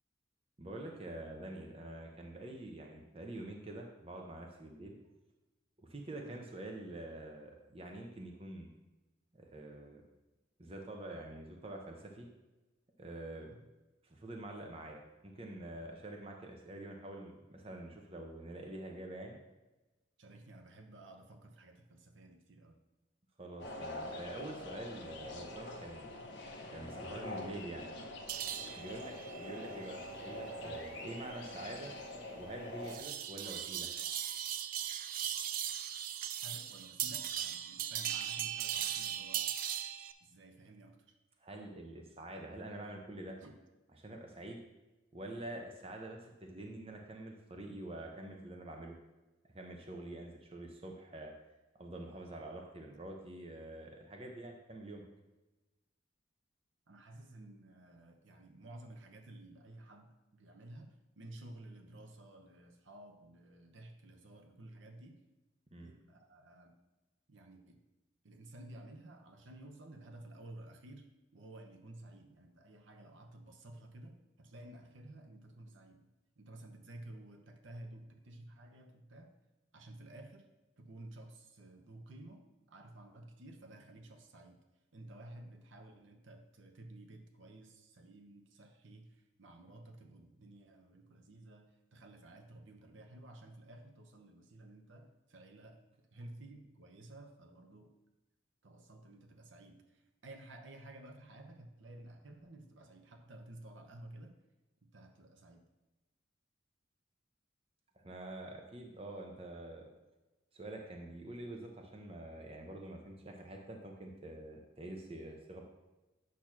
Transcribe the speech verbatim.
بقول لك يا داني، انا كان بقالي يعني بقالي يومين كده بقعد مع نفسي بالليل، وفي كده كام سؤال، آه، يعني يمكن يكون آه، زي طابع يعني ذو طابع فلسفي. آه، فضل معلق معايا. ممكن آه، اشارك معاك الاسئله دي ونحاول مثلا نشوف لو نلاقي ليها اجابه يعني. شاركني، انا بحب اقعد افكر في الحاجات الفلسفيه دي كتير قوي. خلاص تمام. آه، اول سؤال آه، هو سؤال كان كان مصحصح من الليل يعني. بيقول لك بيقول لك ايه بقى؟ بيقول لك آه، ايه معنى السعاده؟ وهل هي هدف ولا وسيله؟ هدف ولا وسيله؟ يعني مش فاهم معنى كلمه هدف او وسيله اللي هو ازاي، فهمني اكتر. هل السعادة، هل أنا بعمل كل ده عشان أبقى سعيد، ولا السعادة بس بتخليني إن أنا أكمل في طريقي وأكمل في اللي أنا بعمله؟ أكمل شغلي، أنزل شغلي الصبح، آه، أفضل محافظ على علاقتي بمراتي، آه، الحاجات دي يعني أكمل يوم. انا حاسس ان آه، يعني معظم الحاجات اللي اي حد بيعملها، من شغل لدراسه لاصحاب لضحك لهزار لكل الحاجات دي، امم. بيبقى آه، يعني الانسان بيعملها علشان يوصل للهدف الاول والاخير، وهو ان يكون سعيد. يعني انت اي حاجه لو قعدت تبسطها كده هتلاقي ان اخرها ان انت تكون سعيد. انت مثلا بتذاكر وبتجتهد وبتكتشف حاجات وبتاع عشان في الاخر تكون شخص ذو قيمه، عارف معلومات كتير، فده يخليك شخص سعيد. انت واحد بتحاول ان انت ت- تبني بيت كويس سليم صحي مع مراتك، تبقوا الدنيا ما بينكم لذيذه، تخلف عيال تربيهم تربيه حلوه، عشان في الاخر توصل للوسيله ان انت في عيله هيلثي كويسه، فده برضه توصلت ان انت تبقى سعيد. اي ح... اي حاجه بقى في حياتك هتلاقي ان اخرها ان انت تبقى سعيد، حتى لو تنزل تقعد على القهوه كده انت هتبقى سعيد. إحنا أكيد أه أنت سؤالك كان بيقول إيه بالظبط؟ عشان ما يعني برضه ما فهمتش آخر حتة. أنت ممكن ت- تعيد الصي- الصيغة.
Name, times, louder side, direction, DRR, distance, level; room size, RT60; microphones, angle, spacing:
voice 1, 0.6-5.0 5.8-8.7 9.3-10.0 10.6-12.3 13.0-13.5 14.0-19.4 23.4-26.1 26.7-27.9 28.8-29.1 29.4-31.9 32.3-33.9 41.4-43.4 44.0-44.6 45.1-48.9 49.5-51.3 51.7-55.0 65.7-65.9 108.0-109.9 110.5-115.7, right 1 dB, 30° right, 1 dB, 0.8 m, -46 dB
voice 2, 13.3-13.7 20.2-22.8 28.8-29.1 30.6-30.8 36.4-39.5 40.2-41.2 43.4-43.5 56.9-65.2 65.7-66.7 67.3-67.8 68.2-76.1 76.4-79.3 79.7-80.5 80.8-84.6 84.9-95.8 96.1-98.0 98.6-104.4 104.9-105.6, right 1 dB, 75° right, 3 dB, 0.9 m, -53 dB
sound 1, 23.6-33.0, left 1 dB, 60° left, 0.9 m, -45 dB
sound 2, 28.3-40.1, right 10 dB, 45° right, 0.3 m, -39 dB
8.4 x 3.0 x 5.9 m, 1.1 s
head